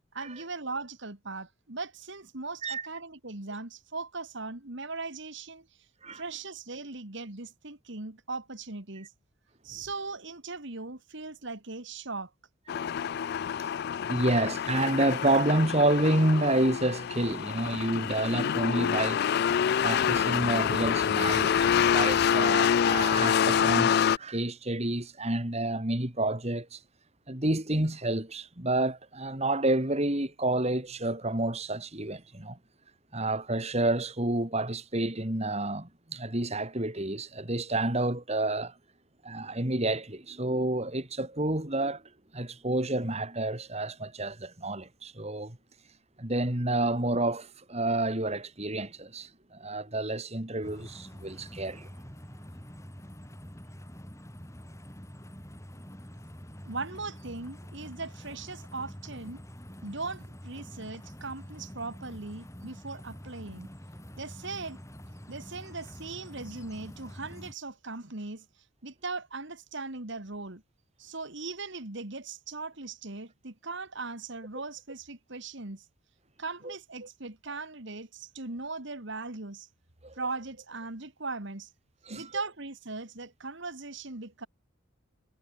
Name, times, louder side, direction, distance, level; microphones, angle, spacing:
voice 1, 0.1-5.6 6.1-9.1 9.6-12.3 56.6-59.4 59.8-63.7 64.2-64.8 65.3-68.5 68.8-70.6 71.0-75.8 76.4-79.7 80.2-81.7 82.1-84.5, right 3 dB, 60° right, 2.2 m, -39 dB
sound 1, 12.7-24.2, left 8 dB, 50° left, 0.3 m, -26 dB
voice 2, 14.1-19.2 19.8-26.8 27.3-32.6 33.1-38.7 39.2-42.0 42.3-45.6 46.2-51.9 76.6-76.7 80.0-80.1 82.1-82.3, right 2 dB, 30° right, 2.8 m, -29 dB
sound 2, 50.6-67.5, equal, 15° left, 6.2 m, -46 dB
head